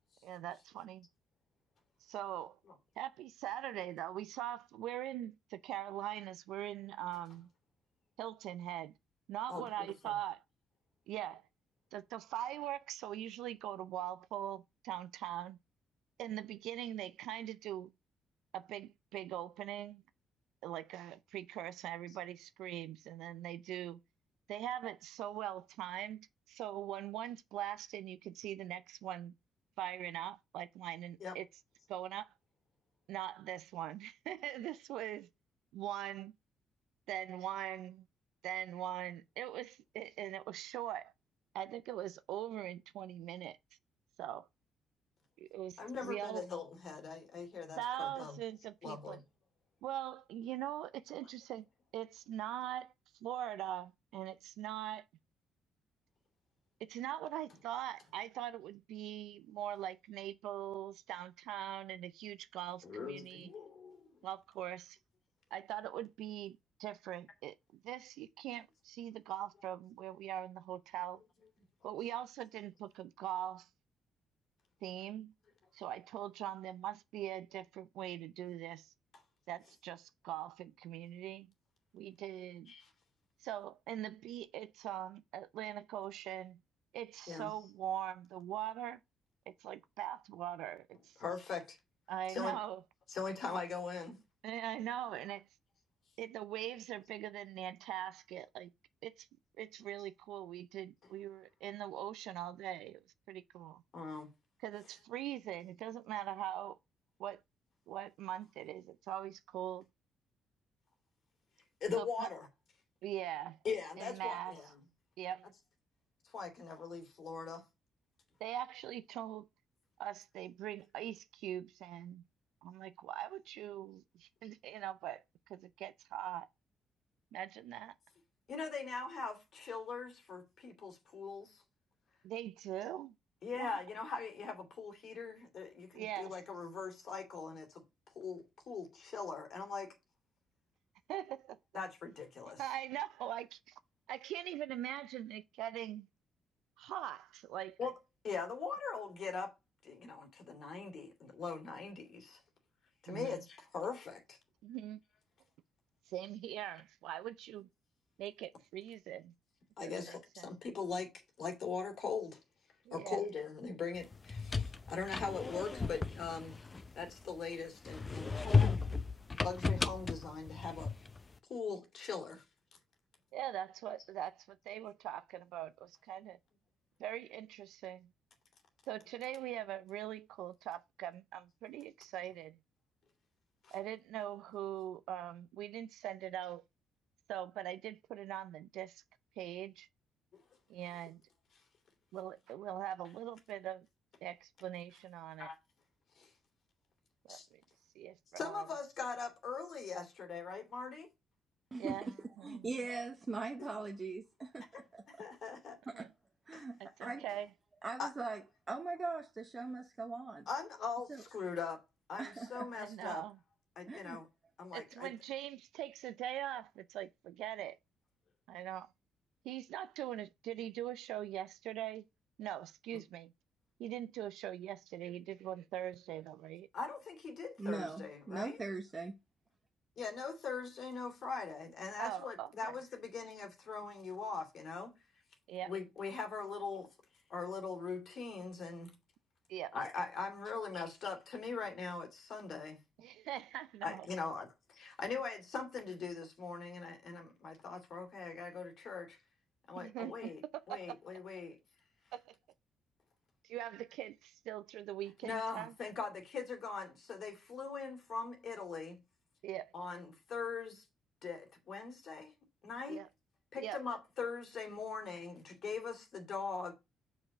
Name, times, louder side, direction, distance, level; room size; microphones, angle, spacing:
voice 1, 0.2-1.1 2.0-2.6 3.0-7.5 8.2-8.9 9.3-10.4 11.1-11.4 11.9-15.6 16.2-17.9 18.5-20.0 20.6-24.0 24.5-29.3 29.8-31.5 31.9-32.3 33.1-35.3 35.7-36.3 37.1-38.1 38.4-41.1 41.5-43.6 44.2-44.5 45.4-46.5 47.8-49.2 49.8-51.7 51.9-52.9 53.2-55.0 56.8-63.5 64.2-65.0 65.5-71.2 71.8-73.7 74.8-75.3 75.7-78.9 79.5-81.5 81.9-82.7 83.4-86.6 86.9-89.0 89.5-91.2 92.1-92.8 93.5-93.6 94.4-95.5 96.2-98.7 99.0-99.3 99.6-103.8 104.6-106.8 107.2-107.4 107.9-109.9 111.9-112.3 113.0-113.6 114.0-114.6 115.2-115.5 118.4-119.5 120.0-122.2 122.6-125.2 125.5-126.5 127.3-127.9 132.2-133.1 133.5-133.8 135.9-136.3 141.1-141.6 142.6-143.7 144.1-146.1 146.8-147.8 153.1-153.4 154.6-155.0 156.1-157.7 158.2-159.3 159.8-160.5 162.9-163.2 173.3-176.4 177.0-178.1 178.9-182.6 183.7-186.6 187.3-189.0 189.4-189.9 190.7-191.2 192.1-193.9 194.2-195.5 197.3-197.6 198.0-198.7 201.8-202.1 202.4-202.7 205.9-206.1 206.8-207.5 212.7-213.4 214.7-217.8 218.5-218.9 219.4-222.1 222.4-223.3 223.8-226.7 232.0-232.8 235.5-235.7 239.5-239.8 243.0-244.1 249.8-251.0 252.1-252.4 253.4-255.7 259.4-259.7 262.9-263.1 263.6-263.8, right 12 dB, 90° right, 0.4 m, -42 dB
voice 2, 9.5-10.1 31.2-31.4 45.8-48.4 48.8-49.2 62.8-64.1 82.7-82.9 87.3-87.5 91.2-91.8 92.3-92.6 93.1-94.2 103.9-104.3 111.8-112.5 113.6-114.7 116.3-117.6 128.5-131.6 133.4-137.8 138.2-139.9 141.7-142.6 147.8-147.9 148.2-149.5 149.8-152.4 153.0-154.4 159.8-161.1 161.4-162.4 162.9-166.6 167.0-168.8 169.4-170.9 171.5-172.4 183.6-183.7 190.3-190.4 195.4-195.6 196.2-196.3 197.3-197.5 198.4-201.1 204.7-204.8 205.1-205.8 206.5-206.6 208.0-208.1 210.5-211.8 212.1-213.2 213.8-214.3 214.6-215.1 222.9-223.0 226.7-228.6 230.0-234.9 235.7-236.9 237.3-238.9 239.7-242.8 243.8-244.5 244.7-249.2 249.7-250.4 250.7-251.6 255.2-259.0 259.7-260.8 261.2-262.3 262.6-263.0 263.5-266.7, left 5 dB, 60° left, 2.5 m, -41 dB
sound 1, 164.1-167.4 167.9-171.2, left 4 dB, 30° left, 0.7 m, -34 dB
voice 3, 201.7-202.2 202.4-204.7 204.9-205.0 205.9-206.1 206.5-207.2 207.8-208.4 208.7-210.4 211.1-211.2 212.2-212.7 213.9-214.2 227.6-229.2, right 3 dB, 30° right, 0.9 m, -41 dB
6.0 x 5.1 x 5.2 m
cardioid pair, 90°, 0 cm